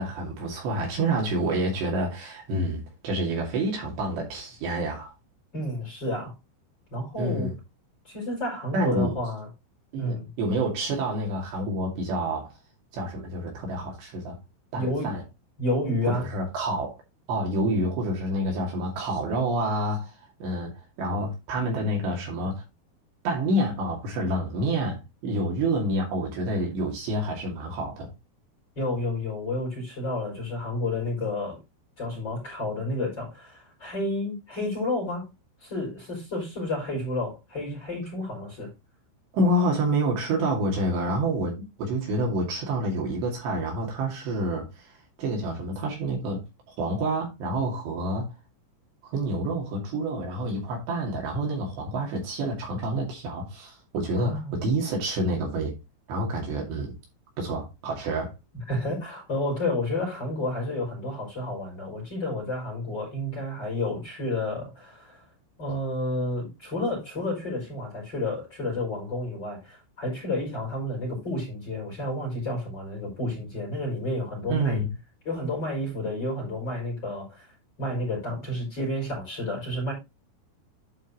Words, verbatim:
很不错啊，听上去我也觉得，嗯，这是一个非常棒的体验呀。嗯，是啊。然后，嗯，其实，在韩国的那你话，嗯，嗯，有没有吃到那个韩国比较叫什么，就是特别好吃的拌鱿饭，鱿鱼或者啊，是烤哦鱿鱼，或者是那个叫什么烤肉啊，嗯，然后他们的那个什么拌面啊，不是冷面，有热面，哦我觉得有些还是蛮好的。有有有，我有去吃到了，就是韩国的那个叫什么烤的那个叫黑黑猪肉吗？是是是是不是叫黑猪肉？黑黑猪好像是。我好像没有吃到过这个，然后我我就觉得我吃到了有一个菜，然后它是这个叫什么？它是那个黄瓜，然后和和牛肉和猪肉，然后一块儿拌的，然后那个黄瓜是切了长长的条儿，我觉得我啊。第一次吃那个味，然后感觉嗯不错，好吃。哦，对，我觉得韩国还是有很多好吃好玩的。我记得我在韩国应该还有去了，呃，除了除了去了青瓦台，去了去了这王宫以外，还去了一条他们的那个步行街，我现在忘记叫什么了，那个步行街，那个里面有很多卖嗯有很多卖衣服的，也有很多卖那个卖那个当就是街边小吃的，就是卖。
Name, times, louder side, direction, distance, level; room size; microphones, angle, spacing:
voice 1, 0.0-5.1 7.2-7.5 8.7-9.2 9.9-12.5 12.9-14.4 14.7-15.2 16.0-17.0 17.3-20.2 20.4-20.7 21.0-22.6 23.2-28.1 39.3-44.9 45.2-46.4 46.8-48.3 49.0-55.8 56.1-57.0 57.4-58.3 74.5-74.9, right 1 dB, 65° right, 4.5 m, -28 dB
voice 2, 5.5-6.3 6.9-7.5 8.0-9.5 10.0-10.3 14.7-15.1 15.6-16.2 28.8-31.6 32.0-35.3 35.6-38.7 54.2-54.7 58.7-65.2 65.6-74.8 75.2-77.4 77.8-79.9, left 1 dB, 25° left, 4.7 m, -30 dB
11.5 x 5.4 x 3.1 m
omnidirectional pair, 5.6 m